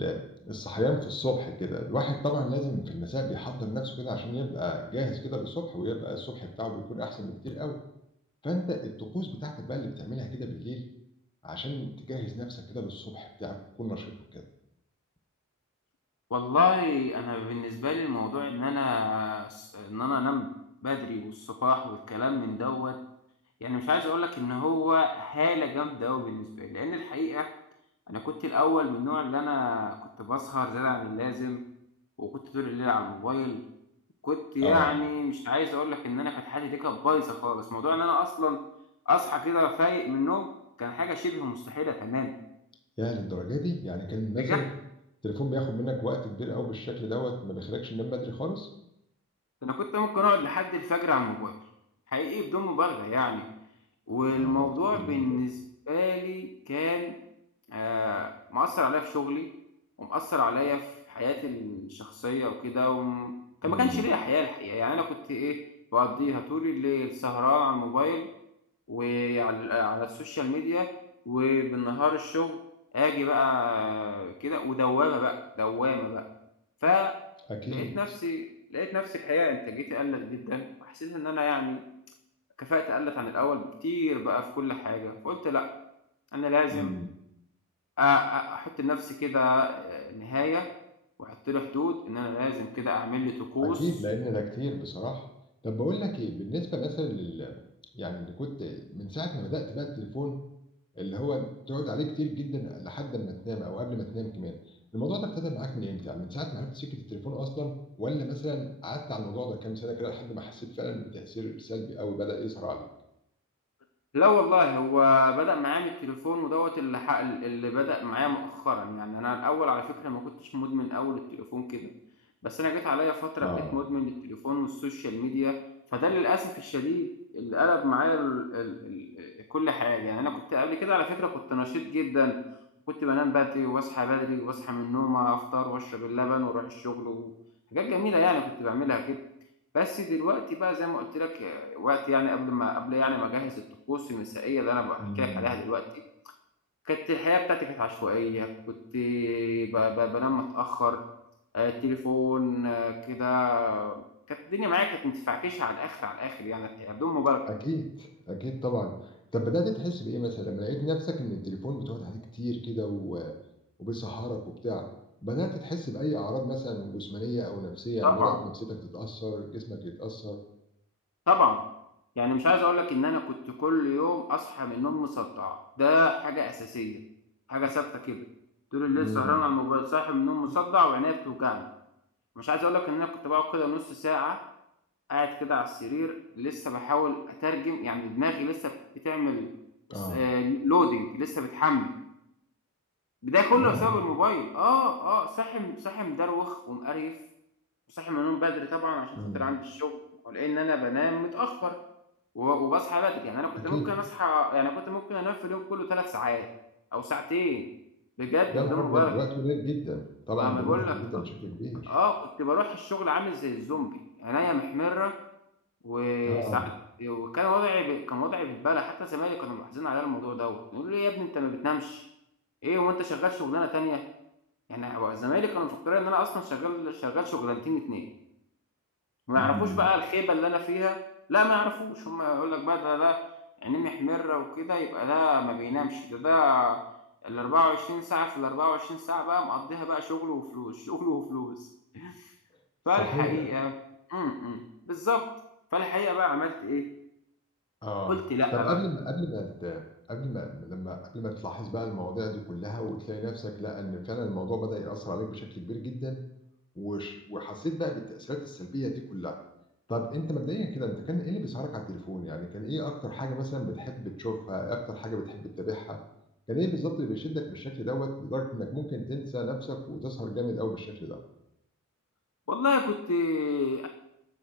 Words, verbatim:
لأ، الصحيان في الصبح كده، الواحد طبعًا لازم في المساء بيحضّر نَفْسه كده عشان يبقى جاهز كده للصبح، ويبقى الصبح بتاعه بيكون أحسن بكتير أوي. فأنت الطقوس بتاعتك بقى اللي بتعملها كده بالليل، عشان تجهّز نَفْسك كده للصبح بتاعك وتكون نشيط وكده. والله أنا بالنسبة لي الموضوع إن أنا س إن أنا أنام بدري والصباح والكلام من دوّة، يعني مش عايز أقول لك إن هو هالة جامدة أوي بالنسبة لي، لإن الحقيقة أنا كنت الأول من النوع اللي أنا كنت باسهر زيادة عن اللازم، وكنت طول الليل على الموبايل، كنت آه، يعني مش عايز أقول لك إن أنا كانت حياتي دي كانت بايظة خالص، موضوع إن أنا أصلًا أصحى كده فايق من النوم كان حاجة شبه مستحيلة تمامًا، ياه للدرجة دي! يعني كان بجد. مثلًا التليفون بياخد منّك وقت كبير أوي بالشكل دوّة، ما بيخلّيكش تنام بدري خالص؟ أنا كنت ممكن أقعد لحد الفجر على الموبايل، حقيقي بدون مبالغة يعني، آه، والموضوع كتير جدًا. بالنسبة لي كان آآ مأثّر عليَّ في شغلي، ومأثّر عليَّ في حياتي الشخصية وكده، وم كان ما كانش إمم، ليّا حياة الحقيقة، يعني أنا كنت إيه، باقضّيها طول الليل سهران على الموبايل وعلى على السوشيال ميديا، وبالنهار الشغل، آجي بقى كده ودوّامة بقى، دوّامة بقى. فلقيت أكيد. نفسي لقيت نفسي الحقيقة إنتاجيتي قَلّت جدًا، وحسيت إن أنا يعني كفاءتي قَلّت عن الأول بكتير بقى في كل حاجة، فقُلت لأ، أنا لازم إمم، أ أ أحُط لنفسي كده آآ نهاية، وأحُط لي حدود، إن أنا لازم كده أعمل لي أكيد طقوس. لإن ده كتير بصراحة. طَب باقول لك إيه، بالنسبة مثلًا لل يعني اللي كنت من ساعة ما بدأت بقى التليفون اللي هو تقعد عليه كتير جدًا لحد أمّا تنام أو قبل ما تنام كمان، الموضوع ده ابتدى معاك من إمتى؟ يعني من ساعة ما عرفت سكة التليفون أصلًا والّا مثلًا قعدت على الموضوع ده كام سَنة كده لحد ما حسيت فعلًا بتأثير سلبي أوي بدأ يظهر عليك؟ لا والله، هو بدأ معايا من التليفون ودوّة اللي ح اللي بدأ معايا مؤخرًا، يعني أنا الأول على فكرة ما كنتش مدمن أوي للتليفون كده، بس أنا جات عليَّ فترة بقيت آه، مدمن للتليفون والسوشيال ميديا، فده للأسف الشديد اللي قلب معايا ال ال ال كل حاجة، يعني أنا كنت قبل كده على فكرة كنت نشيط جدًا، كنت بانام بدري واصحى بدري واصحى من النوم أفطر واشرب اللبن واروح الشغل وحاجات جميلة يعني كنت باعملها كده. بس دلوقتي بقى زي ما قُلت لك آآ، وقت يعني قبل ما قبل يعني ما أجهّز الطقوس المسائية اللي أنا باحكي لك إمم، عليها دلوقتي، كانت الحياة بتاعتي كانت عشوائية، كنت ب ب بانام متأخّر، آآ، التليفون آه، كده كانت الدنيا معايا كانت متفعكشة على الآخر، على الآخر يعني الحقيقة بدون مبالغة. أكيد، أكيد طبعًا. طَب بدأت تحس بإيه مثلًا لمّا لقيت نَفْسك إن التليفون بتقعد عليه كتير كده و وبيسهّرك وبتاع، بدأت تحس بأي أعراض مثلًا جسمانية أو نفسية، يعني بدأت طبعًا. نفسيتك تتأثّر، جسمك يتأثّر؟ طبعًا، يعني مش عايز أقول لك إن أنا كنت كل يوم أصحى من النوم مصدّع، ده حاجة أساسية، حاجة ثابتة كده، طول الليل سهران على إمم، الموبايل، صاحي من النوم مصدّع وعينيّا بتوجعني. مش عايز أقول لك إن أنا كنت باقعد كده نُص ساعة قاعد كده على السرير لسه باحاول أترجم، يعني دماغي لسه بتعمل س آه، آآ loading لسه بتحمّل، ده كله بسبب ياه! الموبايل، آه، آه، صاحي م صاحي مدروخ ومقريف، وصاحي من النوم بدري طبعًا عشان خاطر إمم، عندي الشغل، ولإن أنا بانام متأخر و وباصحى بدري، يعني أنا كنت ممكن أكيد، أصحى يعني كنت ممكن أنام في اليوم كله ثلاث ساعات أو ساعتين، بجد يا بدون نهار أبيض! ده وقت مبالغة، قليل جدًا، ما طبعًا ما ده باقول مُرهق لك جدًا بشكل كبير. آه، كنت باروح الشغل عامل زي الزومبي، عينيّا محمرة وساع آه، وكان وضعي ب كان وضعي بالبلة، حتى زمايلي كانوا ملاحظين عليَّ الموضوع دوّة، يقولوا لي: "إيه يا ابني أنت ما بتنامش؟ إيه هو أنت شغال شغلانة تانية؟" يعني هو زمايلي كانوا مفكرين إن أنا أصلًا شغال شغال شغلانتين اتنين، ما يعرفوش إمم، بقى الخيبة اللي أنا فيها، لأ ما يعرفوش، هم يقول لك بقى ده ده عينيه محمرة وكده يبقى ده ما بينامش، ده ده الأربعة وعشرين ساعة في الأربعة وعشرين ساعة بقى مقضّيها بقى شغل وفلوس، شغل وفلوس. صحيح، فالحقيقة إمم، إمم، بالضبط. فالحقيقة بقى عملت إيه، آه. قُلت طَب لأ قبل بقى. ما قبل ما ت قبل ما لمّا قبل ما تلاحظ بقى المواضيع دي كلّها وتلاقي نَفْسك لأ، إن فعلًا الموضوع بدأ يأثّر عليك بشكل كبير جدًا وش وحسّيت بقى بالتأثيرات السلبية دي كلّها، طَب أنت مبدئيًا كده أنت كان إيه اللي بيسهرك على التليفون؟ يعني كان إيه أكتر حاجة مثلًا بتحب تشوفها، إيه أكتر حاجة بتحب تتابعها؟ كان إيه بالضبط اللي بيشدّك بالشكل دوّة لدرجة إنّك ممكن تنسى نَفْسك وتسهر جامد أوي بالشكل ده؟ والله كنت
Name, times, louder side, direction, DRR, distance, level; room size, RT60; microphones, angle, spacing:
voice 1, 0.0-7.8 8.4-10.8 11.4-14.4 34.6-34.9 43.0-44.7 45.2-48.7 54.3-55.4 63.6-64.0 77.5-78.2 86.7-87.1 93.6-95.3 95.6-97.6 97.9-100.4 100.9-104.6 104.9-112.9 123.4-123.8 145.0-145.4 157.5-163.4 163.8-164.9 165.2-168.4 168.7-170.4 178.9-179.4 189.9-190.3 193.6-193.9 199.1-199.4 203.6-203.9 208.5-211.9 216.3-216.7 229.3-229.8 243.0-243.5 247.8-248.2 248.5-256.2 256.7-259.3 259.9-266.0 266.5-271.2, left 1 dB, 20° left, 4 dB, 1.3 m, -33 dB
voice 2, 16.3-20.5 20.8-23.0 23.6-27.5 28.1-31.6 32.2-33.6 34.2-38.6 39.1-40.5 40.8-42.3 44.4-44.6 49.6-51.5 52.1-53.4 54.1-57.2 57.7-59.5 60.0-63.3 63.6-65.6 65.9-68.3 68.9-70.9 71.3-72.6 72.9-76.2 76.8-77.1 77.7-78.4 78.7-81.8 82.6-85.7 86.3-86.9 88.0-90.7 91.2-93.8 114.1-121.9 122.4-125.6 125.9-127.1 127.3-132.4 132.9-137.3 137.7-139.2 139.7-143.6 143.9-145.8 146.9-151.0 151.5-157.4 168.0-168.4 171.3-171.6 172.2-177.0 177.5-178.2 178.7-181.7 182.4-184.4 185.1-188.7 189.0-189.5 189.9-191.9 193.2-197.1 197.9-200.0 200.2-201.8 202.3-206.5 206.9-207.7 208.2-209.1 210.4-211.2 211.9-215.2 215.8-216.6 217.0-222.0 222.6-224.0 224.7-228.1 229.3-231.0 231.3-233.2 233.6-236.8 237.2-241.7 241.9-242.3 242.9-243.7 244.1-245.3 245.7-246.8 248.1-248.8 272.5-273.9, left 4 dB, 85° left, 7 dB, 1.0 m, -28 dB
13.0 x 8.2 x 6.9 m, 0.80 s
head